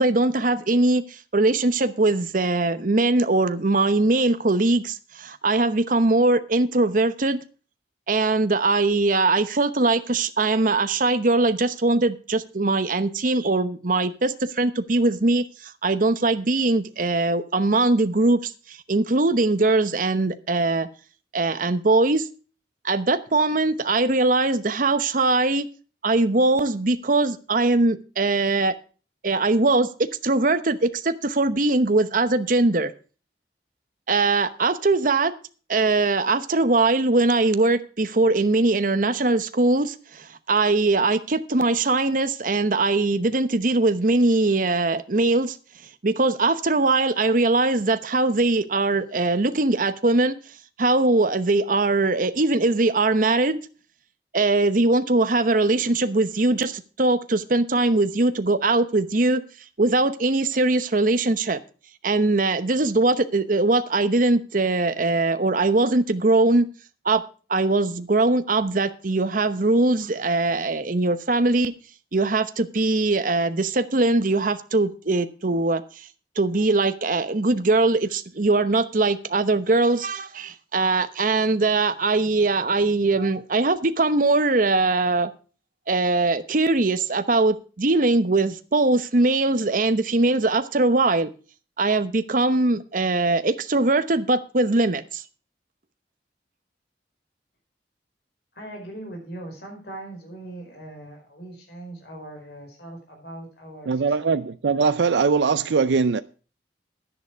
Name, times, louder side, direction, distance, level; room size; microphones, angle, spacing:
voice 1, 0.0-7.4 8.1-20.9 21.3-22.3 22.8-25.7 26.0-28.7 29.2-29.9 30.2-32.9 34.1-35.3 35.7-45.6 46.0-50.3 50.8-53.6 54.3-59.4 59.8-61.6 62.0-66.7 67.0-67.2 67.5-71.7 72.1-76.1 76.4-85.3 85.9-91.3 91.8-95.2, right 2 dB, 50° right, 0.9 m, -21 dB
voice 2, 98.5-104.4, right 1 dB, 65° left, 4.7 m, -40 dB
voice 3, 103.9-106.2, right 5 dB, 80° right, 0.5 m, -21 dB
11.0 x 10.0 x 4.6 m
head